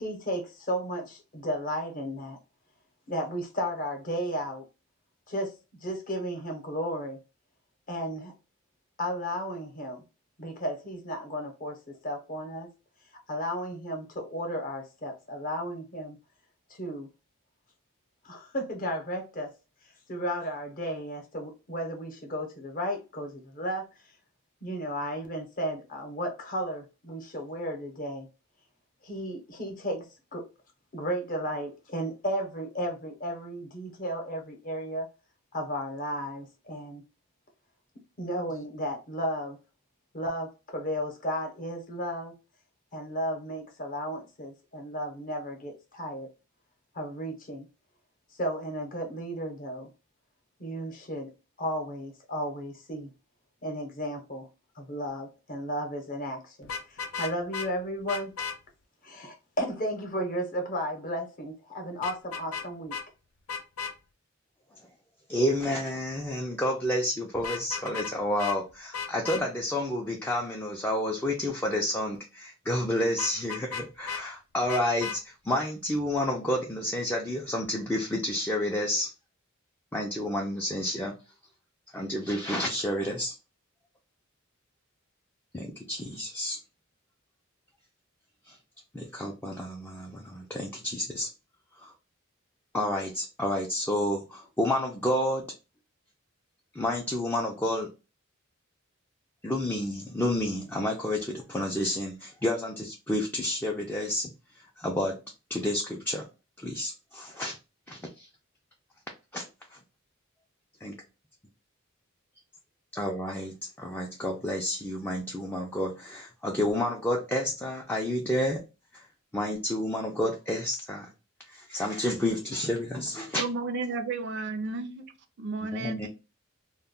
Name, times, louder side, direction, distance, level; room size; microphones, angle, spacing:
voice 1, 0.0-2.4 3.1-4.6 5.3-5.5 5.8-7.2 7.9-8.3 9.0-10.0 10.4-12.7 13.3-16.2 16.7-17.1 18.2-19.5 20.1-23.8 24.6-28.3 29.0-30.1 30.3-30.5 30.9-35.1 35.5-37.0 38.2-39.6 40.1-42.3 42.9-46.3 46.9-47.7 48.3-49.9 50.6-51.3 51.6-53.1 53.6-54.5 54.8-58.3 59.0-62.9, equal, 40° left, 0.7 m, -34 dB
Vehicle horn car horn honking, 56.6-57.7 58.1-58.6 62.0-62.7 62.9-63.0 63.5-63.9 67.4-68.1 68.4-68.6 68.9-69.4 73.2-74.2 74.7-75.2, left 6 dB, 85° left, 0.4 m, -35 dB
voice 2, 65.3-79.1 79.9-81.1 81.9-83.3 85.5-86.6 88.5-88.6 88.9-91.3 91.8-91.9 92.7-95.4 96.8-97.9 99.4-104.3 104.8-105.2 105.5-106.2 106.6-107.5 107.9-108.3 109.3-109.5 110.8-110.9 112.9-118.6 118.9-119.0 119.3-121.1 121.5-123.4 125.7-126.1, left 1 dB, 10° left, 0.4 m, -30 dB
voice 3, 123.4-125.0 125.4-126.1, right 3 dB, 55° right, 0.4 m, -32 dB
2.2 x 2.1 x 3.6 m
head